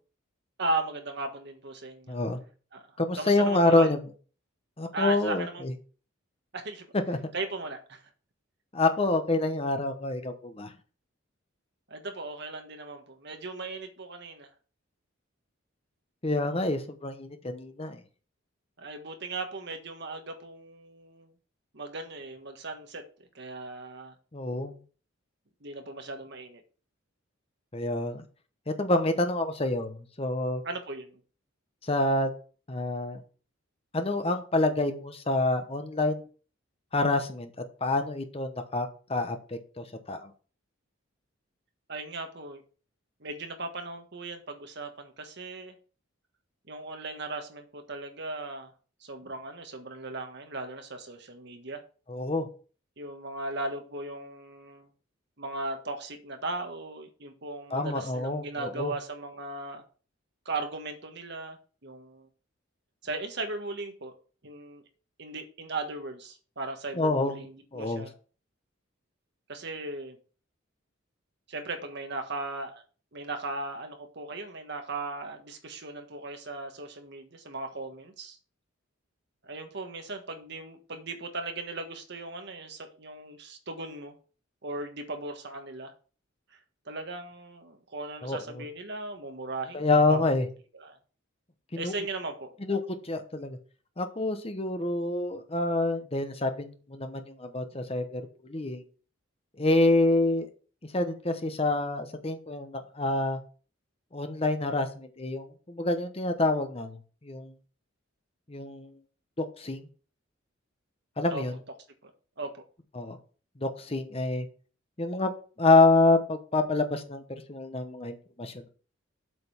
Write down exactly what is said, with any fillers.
Ah, magandang hapon din po sa inyo. Oo, Ah, kamusta kamusta yung naman po araw kayo? niyo po? Ako Ah, sa'kin naman okey. ay kayo po muna. Ako okey lang yung araw ko, ikaw po ba? Ito po okey lang din naman po. Medyo mainit po kanina. Kaya nga, eh, sobrang init kanina, eh. Ay buti nga po medyo maaga pong mag-ano, eh, mag-sunset, eh, kaya Oo, 'di na po masyadong mainit. kaya nga. Eto ba may tanong ako sa'yo. So, Ano po 'yun? sa, ah, ano ang palagay mo sa online harassment at paano ito nakakaapekto sa tao? Ayun nga po, medyo napapanahon po 'yan pag-usapan kasi yung online harassment po talaga sobrang ano, eh, sobrang lala ngayon lalo na sa social media. Oo, Yung mga lalo po yung mga toxic na tao, yung pong tama, madalas nilang oo, oo, ginagawa sa mga kaargumento nila, yung cy yung cyberbullying po, in in the in other words, parang oo, cyberbullying din po oo, siya. Kasi siyempre 'pag may naka may naka-ano ko po kayo, may nakadiskusyunan po kayo sa social media, sa mga comments. Ayun po minsan 'pag 'di 'pag 'di po talaga nila gusto yung ano, yung sa yung s tugon mo or 'di pabor sa kanila, talagang kung ano-ano oo. sasabihin nila, mumurahin Kaya ka, nga, eh, babatukin ka. Eh, kinu sa inyo naman po? kinukutya talaga. Ako siguro, ah, dahil nasabi mo naman yung about sa cyberbullying, eh, isa din kasi sa sa tingin ko yung nak ah, online harassment, eh, yung kumbaga yung tinatawag na ano, yung yung doxing, alam mo Opo, yun? toxic po. Opo, Oo, doxing, eh, yung mga, ah, pagpapalabas ng personal na mga impormasyon.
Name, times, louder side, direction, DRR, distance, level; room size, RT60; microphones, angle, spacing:
voice 1, 0.6-2.2 2.7-2.8 3.2-3.9 4.9-5.6 6.5-6.9 7.3-8.1 11.9-14.5 18.8-21.3 21.7-23.0 23.3-24.1 25.6-26.6 30.6-31.2 41.9-42.6 43.2-45.8 46.7-48.7 49.0-51.8 53.0-54.9 55.4-59.8 60.4-62.3 63.0-64.1 64.4-64.8 65.2-68.1 69.5-70.2 71.5-72.8 73.1-78.4 79.4-84.2 84.6-85.9 86.5-86.6 86.8-90.3 90.7-91.0 91.8-92.5 111.3-111.4 112.0-112.1 112.4-112.5, right 2 dB, 55° right, 5 dB, 1.5 m, -37 dB
voice 2, 2.1-2.4 3.0-4.0 4.8-5.7 7.1-7.2 8.7-10.7 16.2-18.0 24.3-24.8 27.7-28.2 28.7-30.6 31.8-32.3 32.7-33.2 33.9-36.2 36.9-37.5 37.8-40.3 52.1-52.5 57.7-58.9 67.0-67.4 67.7-68.1 88.2-88.4 89.7-90.5 91.7-91.9 92.6-93.6 94.0-98.8 99.6-100.5 100.9-103.4 104.1-107.0 107.2-107.5 108.5-108.9 109.4-109.9 111.2-111.5 113.0-113.2 113.6-114.5 115.0-115.3 115.6-117.2 117.5-118.7, left 2 dB, 30° left, 7 dB, 1.0 m, -27 dB
8.0 x 5.2 x 5.6 m, 0.38 s
head